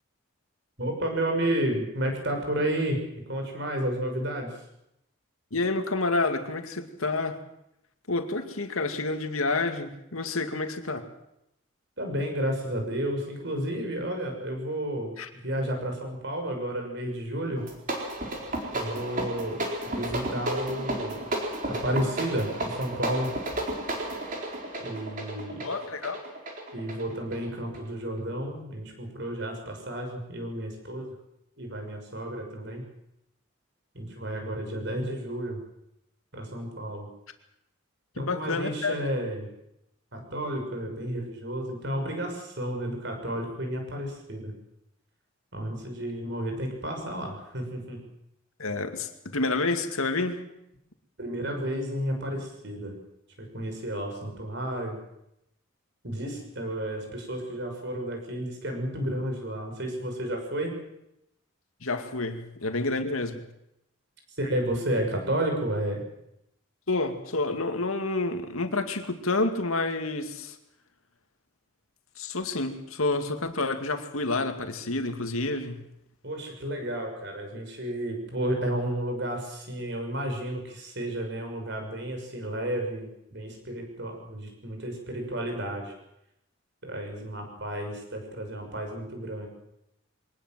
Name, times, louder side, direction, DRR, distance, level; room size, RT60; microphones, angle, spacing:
voice 1, 0.8-3.0 3.3-4.6 12.0-15.1 15.4-17.6 18.7-19.6 19.8-21.3 21.6-23.3 24.8-25.7 26.7-31.1 31.6-32.8 33.9-35.6 36.3-37.1 38.1-39.5 40.1-44.5 45.5-48.0 51.2-53.0 53.4-55.0 56.0-60.8 64.4-66.0 76.2-85.9 86.8-89.5, right 1 dB, 55° right, 3 dB, 6.1 m, -32 dB
voice 2, 5.5-7.4 8.1-11.1 15.2-15.3 25.6-26.2 38.2-38.9 48.6-50.4 61.8-63.4 66.9-70.6 72.2-75.8, left 3 dB, 80° left, 7 dB, 2.3 m, -29 dB
sound 1, 17.6-27.9, right 1 dB, 40° right, 4.4 m, -33 dB
23.5 x 19.0 x 7.7 m, 0.82 s
head